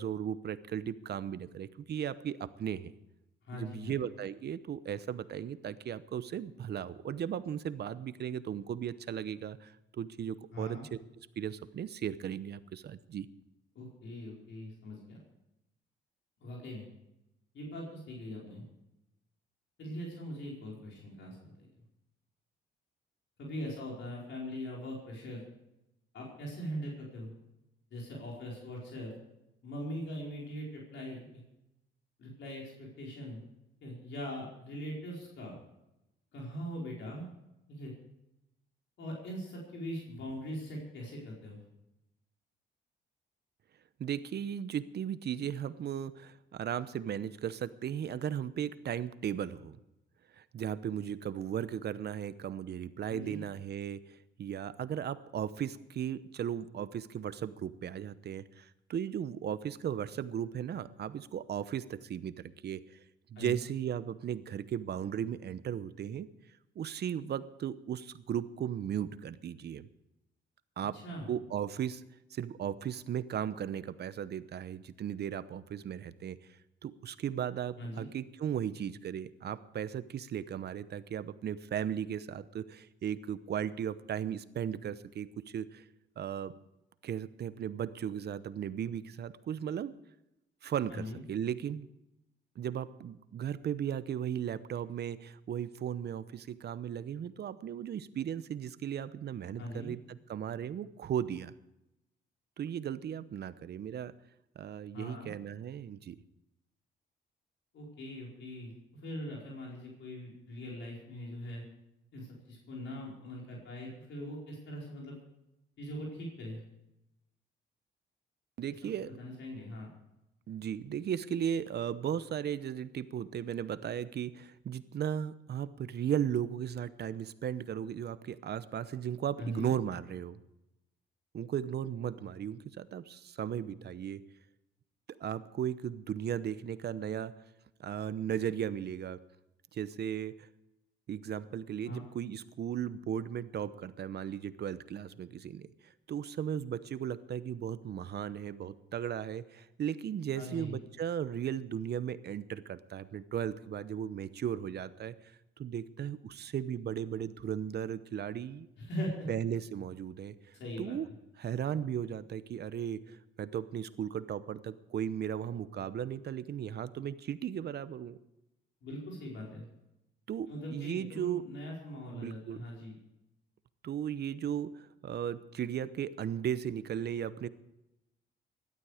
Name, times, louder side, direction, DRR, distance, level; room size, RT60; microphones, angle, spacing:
voice 1, 0.0-2.9 3.5-11.0 11.4-13.3 44.0-49.8 50.4-54.0 54.4-62.3 62.6-63.0 63.3-66.3 66.8-69.9 70.8-71.0 71.3-72.0 72.3-76.4 76.8-85.8 86.2-86.5 87.0-89.9 90.6-91.9 92.6-101.5 102.6-104.1 104.6-106.2 118.6-119.1 120.5-130.4 131.3-134.2 135.2-137.3 137.8-139.2 139.7-140.5 141.1-145.7 146.1-155.1 155.6-158.7 159.3-161.1 161.4-168.2 170.3-171.4 172.1-172.7 173.8-177.5, right 9 dB, 55° right, 15 dB, 0.8 m, -36 dB
voice 2, 3.4-4.0 10.5-10.8 13.7-15.2 16.4-16.8 17.5-18.7 19.8-21.7 23.4-25.4 26.1-27.3 27.9-29.1 29.6-31.3 32.2-33.4 33.8-35.6 36.3-37.3 37.7-37.9 39.0-41.6 53.1-53.4 63.3-63.6 70.9-71.2 77.8-78.1 90.9-91.2 99.6-99.9 104.9-105.3 107.7-111.6 112.1-115.2 115.8-116.6 119.0-119.9 129.4-129.7 141.8-142.0 150.4-150.7 158.8-159.3 160.5-161.0 168.8-169.6 170.5-172.9, equal, 70° left, -3 dB, 4.8 m, -41 dB
17.0 x 12.0 x 5.0 m, 0.89 s
cardioid pair, 90°, 20 cm